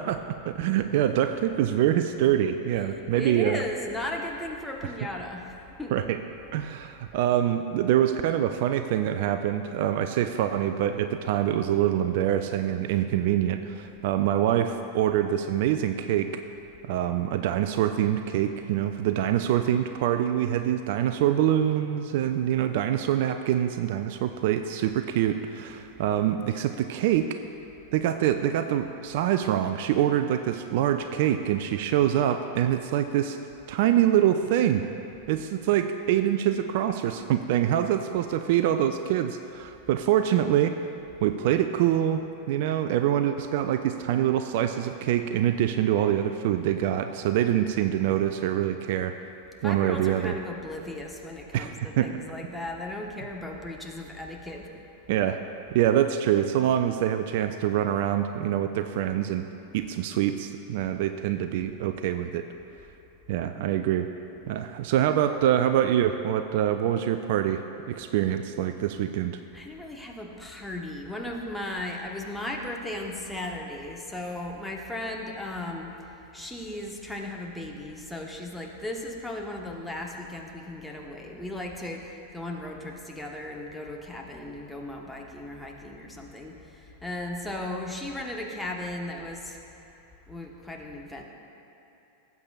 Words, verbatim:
Yeah, duct tape is very sturdy. Yeah, maybe. It is uh, not a good thing for a piñata. Right. Um, there was kind of a funny thing that happened. Um, I say funny, but at the time it was a little embarrassing and inconvenient. Uh, my wife ordered this amazing cake, um, a dinosaur-themed cake. You know, for the dinosaur-themed party, we had these dinosaur balloons and, you know, dinosaur napkins and dinosaur plates. Super cute. Um, except the cake, they got the they got the size wrong. She ordered like this large cake, and she shows up, and it's like this tiny little thing. It's, it's like eight inches across or something. How's that supposed to feed all those kids? But fortunately, we played it cool. You know, everyone just got like these tiny little slices of cake in addition to all the other food they got. So they didn't seem to notice or really care one way or the other. Five-year-olds are kind of oblivious when it comes to things like that. They don't care about breaches of etiquette. Yeah, yeah, that's true. So long as they have a chance to run around, you know, with their friends and eat some sweets, uh, they tend to be okay with it. Yeah, I agree. Uh, so how about uh, how about you? What uh, what was your party experience like this weekend? I didn't really have a party. One of my it was my birthday on Saturday, so my friend um, she's trying to have a baby, so she's like, this is probably one of the last weekends we can get away. We like to go on road trips together and go to a cabin and go mountain biking or hiking or something. And so she rented a cabin that was quite an event.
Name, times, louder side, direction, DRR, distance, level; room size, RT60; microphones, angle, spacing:
voice 1, 0.0-3.6 4.8-4.9 5.9-6.2 6.5-16.4 16.8-27.4 27.9-33.4 33.7-34.8 35.3-40.9 41.2-49.2 49.6-50.4 51.5-52.2 55.1-55.4 55.7-59.4 59.7-62.5 63.3-64.1 64.5-67.6 67.9-69.4, right 11 dB, 50° right, 9 dB, 0.3 m, -25 dB
voice 2, 3.1-5.5 5.8-6.0 49.6-54.7 69.5-75.9 76.3-89.6 90.3-91.2, left 1 dB, ahead, -1 dB, 1.1 m, -36 dB
18.0 x 8.2 x 2.4 m, 3.0 s
figure-of-eight pair, 90°, 0 cm